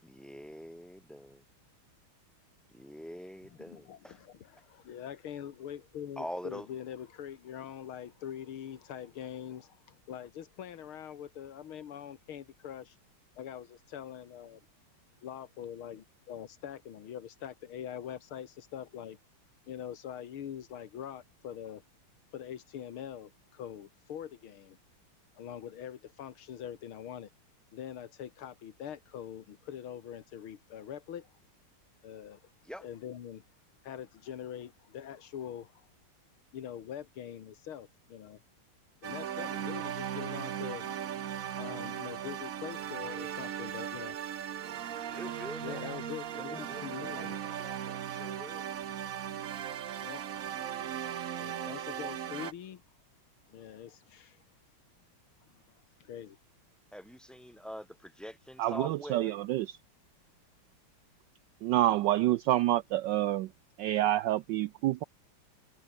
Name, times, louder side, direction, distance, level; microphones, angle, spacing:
voice 1, 0.0-1.4 2.7-4.2 6.2-6.7 32.6-32.9 45.1-46.0 46.3-48.6 56.9-59.3, equal, ahead, 4.8 m, -45 dB
voice 2, 3.6-13.0 13.4-14.6 15.2-19.2 19.7-21.8 22.3-24.8 25.4-27.3 27.7-31.3 32.0-32.4 32.8-33.4 33.8-35.9 36.5-38.4 39.0-41.0 41.6-44.2 45.6-47.4 50.0-50.3 51.4-52.8 53.5-54.4 55.5-55.6 56.0-56.4, left 9 dB, 90° left, 2.3 m, -43 dB
sound 1, 39.0-52.5, right 10 dB, 55° right, 1.1 m, -38 dB
voice 3, 58.6-59.7 61.6-63.5 63.8-65.0, right 14 dB, 75° right, 1.1 m, -28 dB
omnidirectional pair, 2.3 m